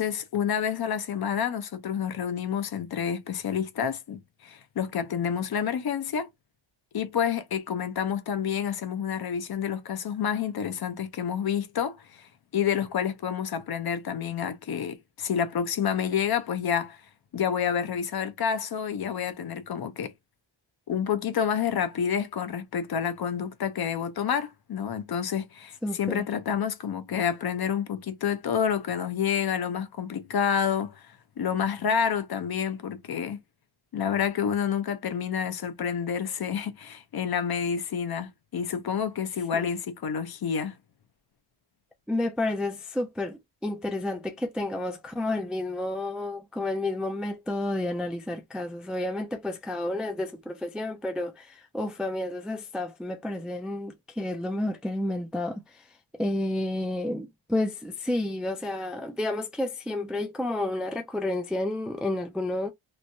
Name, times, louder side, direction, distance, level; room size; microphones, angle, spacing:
voice 1, 0.0-6.3 6.9-17.0 17.3-20.1 20.9-33.4 33.9-40.8, left 8 dB, 50° left, 0.6 m, -29 dB
voice 2, 25.8-26.3 39.5-39.7 42.1-55.9 56.2-62.7, left 1 dB, ahead, 0.3 m, -31 dB
3.1 x 2.1 x 2.5 m
wide cardioid pair, 155°, 48 cm